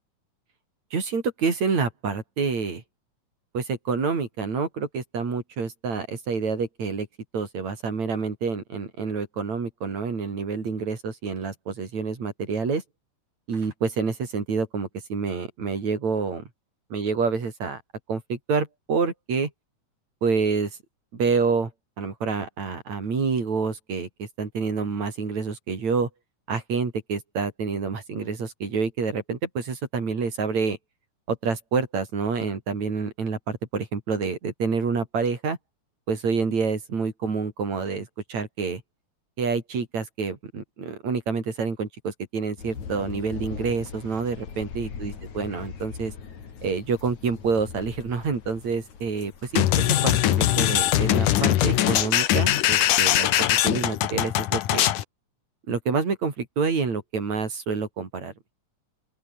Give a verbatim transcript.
Yo siento que es en la parte, pues, económica, ¿no? Creo que está mucho esta esta idea de que el éxito se basa meramente en en en lo económico, ¿no? En el nivel de ingresos y en las posesiones materiales. Y, pues, en ese sentido, como que sí me me llego me llego a veces a a conflictuar porque, pues, veo a lo mejor a a amigos que que están teniendo más ingresos que yo, a gente que está teniendo más ingresos que yo, y que de repente, pues, eso también les abre otras puertas, ¿no? En también en la parte, por ejemplo, de de tener una pareja, pues, hoy en día es muy común como de escuchar que que hay chicas que, mm, eh, únicamente salen con chicos que tienen cierto nivel de ingresos, ¿no? De repente, y tú dices: "Bueno, entonces, eh, ¿yo con quién puedo salir?", ¿no? Entonces, eh, pues sí, esa parte yo creo de de la parte económica, este, las posesiones materiales es lo que lo que más me conflictúa y en lo que más suelo compararme.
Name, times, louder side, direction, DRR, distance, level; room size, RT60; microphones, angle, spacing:
voice 1, 0.9-2.8 3.5-7.1 7.3-12.8 13.5-16.4 16.9-17.8 18.1-19.5 20.2-20.8 21.1-21.7 22.0-26.1 26.5-30.8 31.3-35.6 36.1-38.8 39.4-46.1 46.6-54.8 55.7-58.3, right 5 dB, 65° right, 5.6 m, -28 dB
sound 1, 42.6-51.6, left 6 dB, 70° left, 4.6 m, -41 dB
sound 2, 49.6-55.0, left 13 dB, 90° left, 2.8 m, -21 dB
open air
omnidirectional pair, 3.5 m